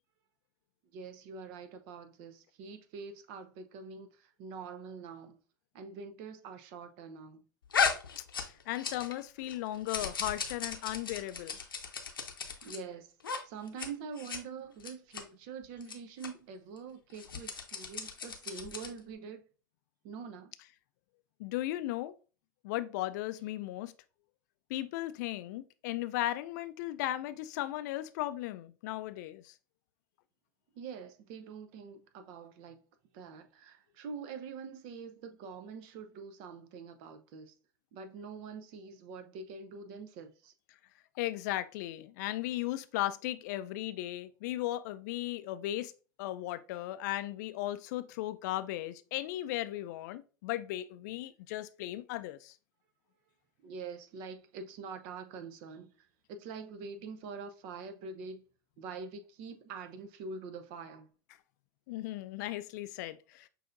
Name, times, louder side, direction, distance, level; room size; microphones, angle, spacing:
voice 1, 0.9-5.4 5.7-7.5 12.6-13.1 13.4-19.5 20.0-20.5 30.7-32.8 33.1-37.6 37.9-40.5 53.6-55.9 56.3-58.5 58.8-61.1, right 5 dB, 50° right, 0.6 m, -45 dB
sound 1, 7.7-9.2 9.5-12.8 13.2-13.4 13.7-13.9 14.2-14.4 14.8-15.2 15.8-15.9 16.2-16.3 17.1-19.0, left 6 dB, 85° left, 0.7 m, -35 dB
voice 2, 8.4-11.6 21.4-22.1 22.6-23.9 24.7-29.5 41.2-45.9 46.2-52.5 61.9-63.5, left 15 dB, 55° left, 0.4 m, -36 dB
6.3 x 2.7 x 2.5 m
hypercardioid pair, 90°, 11 cm